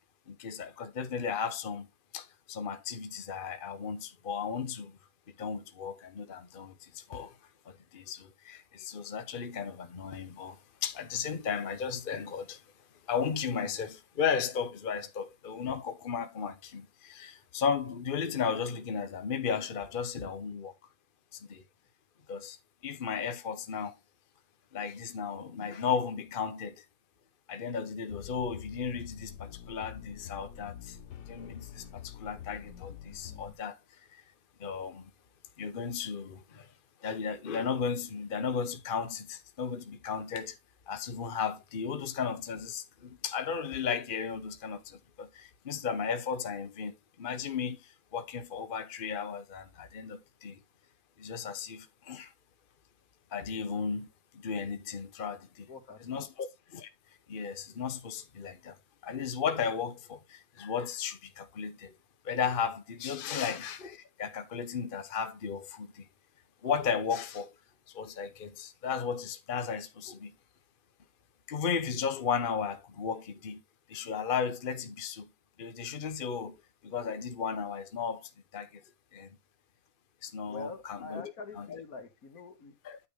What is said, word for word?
in case because definitely I have some some activities I, I want to, but I want to be done with work. I know that I'm done with it for for the day, so it was actually kind of annoying. But at the same time, I just thank God. I won't kill myself. Where I stop is where I stop. They will not co- come and come and kill me. Some the only thing I was just looking at is that maybe I should have just said I won't work today, because if my efforts now like this now might not even be counted at the end of the day though. So if you didn't reach this particular this or that, you didn't meet this particular target or this or that, um, you're going to that you're you're not going to they're not going to count it. It's not going to be counted as even have the all those kind of things. It's- I don't really like hearing all those kind of things because it means that my efforts are in vain. Imagine me working for over three hours and at the end of the day, it's just as if I didn't even do anything throughout the day. Work It's as not well. supposed to be fair. Yes, it's not supposed to be like that. At least what I worked for is what should be calculated. Whether half day, don't think like they're calculating it as half day or full day. What I work for is what I get. That's what is that's how it's supposed to be. Even if it's just one hour I could work a day, they should allow it, let it be so. They, they shouldn't say, oh, because I did one hour, it's not up to the target, and it's not Well, count, I going to be actually counted. feel like, you know,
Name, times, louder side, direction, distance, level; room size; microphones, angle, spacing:
voice 1, 0.3-1.9 2.1-5.0 5.4-7.4 7.7-12.6 13.1-20.7 21.3-21.6 22.3-22.6 22.8-24.0 24.7-26.8 27.5-31.0 31.3-34.2 34.6-35.1 35.6-36.7 37.0-40.6 40.9-50.6 51.2-52.3 53.3-54.1 54.3-55.7 56.0-56.9 57.3-58.8 59.0-62.0 62.2-66.1 66.6-67.5 67.9-70.3 71.5-73.6 73.9-75.3 75.6-78.8 79.1-79.4 80.2-81.2 81.6-81.8 82.8-83.0, left 6 dB, 40° left, 0.9 m, -35 dB
sound 1, 28.1-33.5, left 9 dB, 90° left, 1.5 m, -46 dB
voice 2, 55.7-56.3 63.3-63.5 80.5-82.8, left 4 dB, 60° left, 1.9 m, -45 dB
9.5 x 3.2 x 5.2 m
omnidirectional pair, 1.7 m